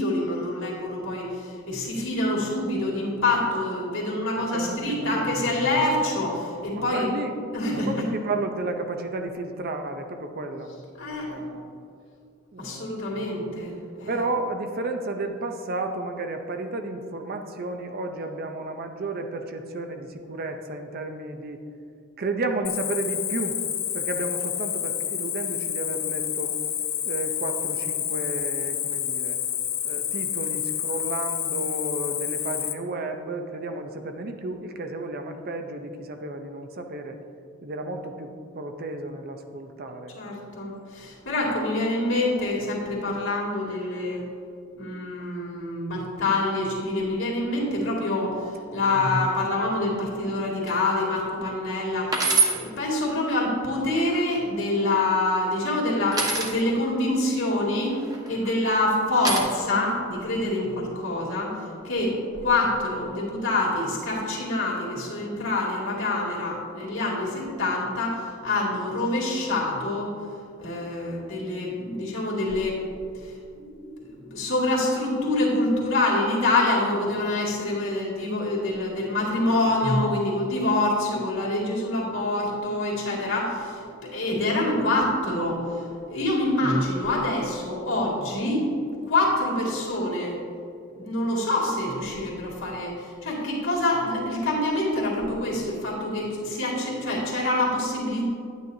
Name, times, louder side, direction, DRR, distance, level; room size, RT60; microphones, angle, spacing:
voice 1, 0.0-7.1 7.5-8.1 11.0-11.4 12.6-14.1 40.1-44.2 44.8-58.0 58.2-61.6 61.8-70.1 70.6-72.8 73.2-88.6 89.1-90.4 91.0-98.3, left 2 dB, 60° left, -4 dB, 2.3 m, -26 dB
voice 2, 4.5-5.5 6.7-7.3 7.8-10.7 11.2-11.8 12.5-13.2 14.1-21.6 22.2-23.6 23.9-26.5 27.0-29.4 29.8-37.2 37.6-40.2 43.9-44.0 48.8-48.9, right 2 dB, 45° right, 6 dB, 0.6 m, -32 dB
Cricket, 22.6-32.7, left 10 dB, 30° left, 0.4 m, -29 dB
sound 1, 50.6-50.9 51.4-51.5 52.1-52.6 53.7-54.4 56.1-56.5 58.0-58.5 59.3-59.4, right 3 dB, 15° right, 1.0 m, -25 dB
10.5 x 9.2 x 2.8 m, 2.5 s
head